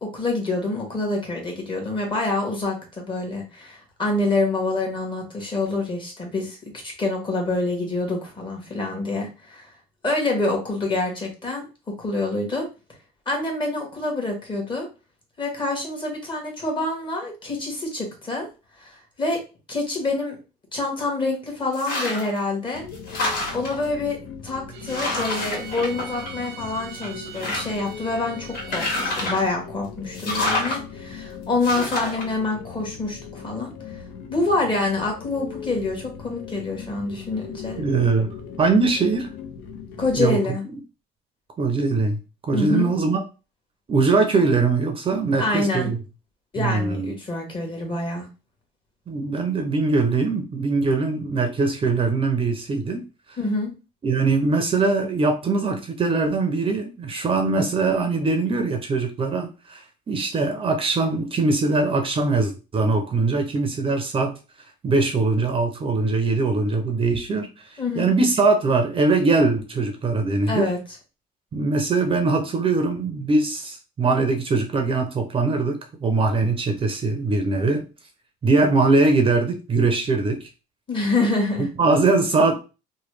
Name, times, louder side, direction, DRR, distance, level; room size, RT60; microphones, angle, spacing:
voice 1, 0.1-6.6 6.8-9.7 10.0-11.7 12.0-12.7 13.3-14.9 15.4-18.5 18.8-19.4 19.7-20.4 20.7-22.8 23.5-24.2 24.4-34.0 34.3-37.8 40.0-40.6 42.5-42.9 45.4-45.9 46.5-48.3 53.4-53.7 67.8-68.1 70.5-70.8 80.9-81.7, left 2 dB, 30° left, 1 dB, 1.3 m, -26 dB
sound 1, 21.7-22.4 22.8-23.8 24.5-24.6 24.9-26.6 27.0-27.9 28.5-29.5 30.1-30.8 31.6-32.2, left 2 dB, 70° left, 1.7 m, -28 dB
sound 2, 22.7-40.3, left 7 dB, 90° left, 0.6 m, -39 dB
Bowed string instrument, 24.7-29.2, right 8 dB, 80° right, 0.5 m, -42 dB
voice 2, 37.8-39.3 40.2-40.4 41.6-42.2 42.5-43.2 43.9-46.0 46.6-47.1 49.1-53.0 53.3-53.4 54.0-64.4 64.8-70.7 71.5-77.8 78.4-80.5 81.8-82.6, right 3 dB, 30° right, 4 dB, 0.5 m, -22 dB
3.1 x 2.2 x 3.2 m, 0.31 s
cardioid pair, 110°, 17 cm